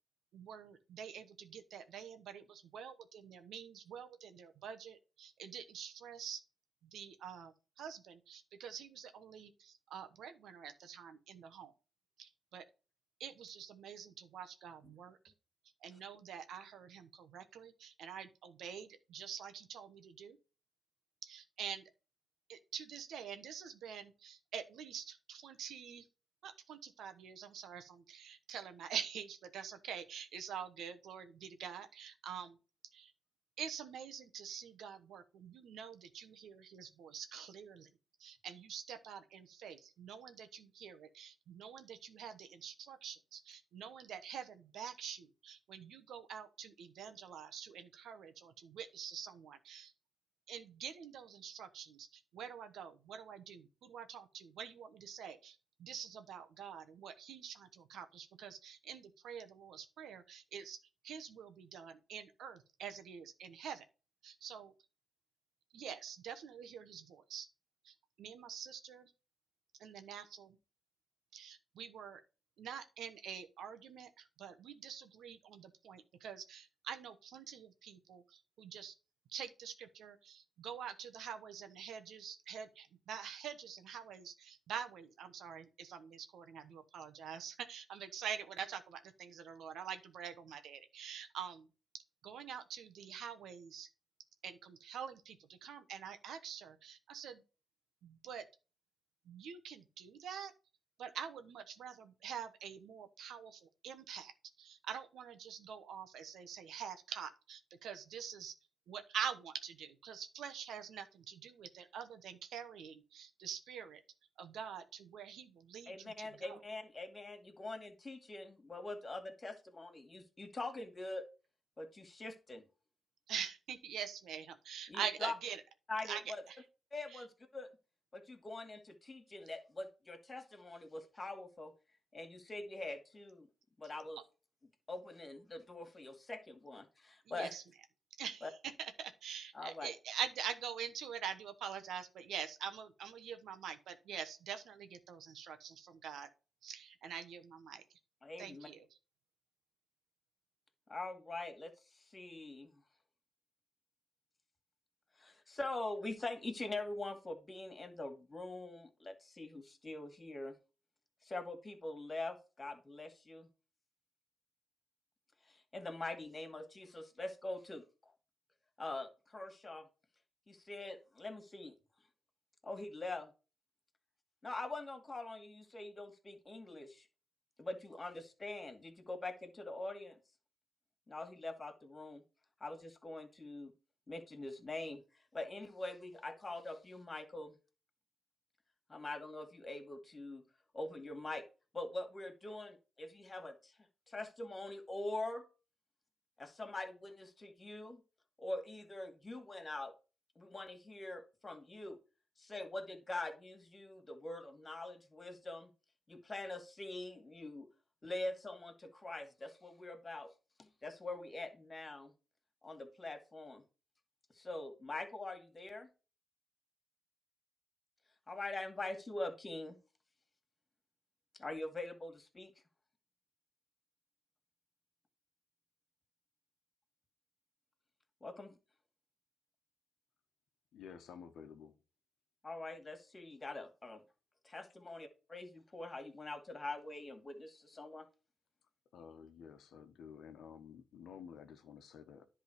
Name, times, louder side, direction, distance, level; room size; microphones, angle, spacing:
voice 1, 0.3-6.4 6.8-11.7 12.2-12.6 13.2-15.2 15.8-20.4 21.2-21.8 22.5-26.1 26.4-32.6 32.9-33.1 33.6-37.9 38.2-49.9 50.5-60.8 61.0-63.8 64.2-64.7 65.7-67.5 67.8-69.1 69.8-70.6 71.3-72.2 72.6-78.9 79.3-91.7 92.2-93.9 94.4-97.4 98.0-98.4 99.2-100.5 101.0-104.3 104.6-108.5 108.9-114.0 114.4-116.6 123.3-125.6 126.0-126.6 127.1-127.2 137.3-137.6 138.2-146.3 146.6-147.8 148.4-148.9, right 8 dB, 80° right, 1.0 m, -46 dB
voice 2, 115.9-121.2 121.8-122.6 124.9-125.3 125.9-126.2 126.9-127.7 128.1-131.7 132.1-133.5 133.8-134.2 134.9-137.6 138.4-138.5 139.5-139.9 148.2-148.7 150.9-152.7 155.2-160.6 161.2-163.5 165.5-167.8 168.8-169.9 170.5-171.7 172.6-173.3 174.4-177.1 177.6-180.2 181.1-182.2 182.6-183.7 184.1-185.0 185.3-187.6 188.9-190.4 190.7-191.4 191.7-193.7 194.1-195.5 196.4-198.0 198.4-199.9 200.4-202.0 202.4-205.7 206.1-207.7 208.0-210.3 210.6-212.1 212.6-213.6 214.3-215.9 218.3-219.8 221.3-222.5 228.2-228.5 232.4-234.0 234.4-238.1, left 2 dB, 35° left, 2.2 m, -44 dB
voice 3, 230.7-231.8 238.9-242.3, left 7 dB, 80° left, 1.1 m, -52 dB
10.5 x 3.7 x 5.1 m
supercardioid pair, 50°, 0 cm